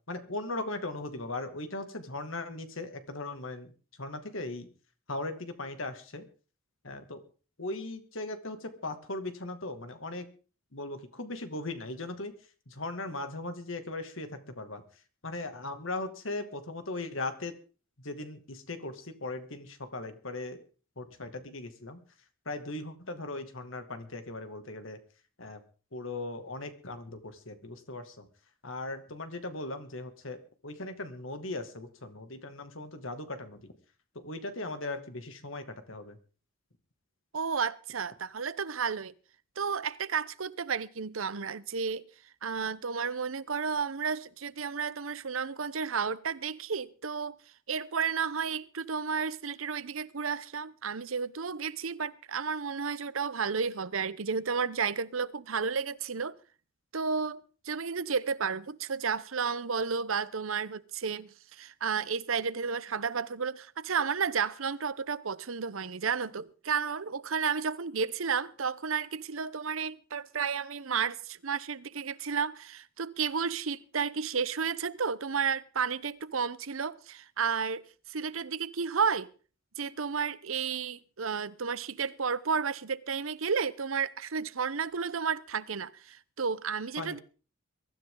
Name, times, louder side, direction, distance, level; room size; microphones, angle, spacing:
voice 1, 0.1-3.7 4.0-4.7 5.1-6.3 6.8-7.2 7.6-10.3 10.7-12.3 12.7-14.3 14.6-14.8 15.2-17.5 18.0-20.6 21.0-22.0 22.5-25.0 25.4-25.6 25.9-28.3 28.6-30.4 30.6-33.6 34.2-36.2 87.0-87.2, left 2 dB, 70° left, 2.3 m, -38 dB
voice 2, 37.3-39.1 39.6-42.0 42.4-47.4 47.7-56.4 56.9-79.3 79.8-87.2, right 6 dB, 80° right, 0.9 m, -32 dB
22.5 x 13.5 x 3.9 m
head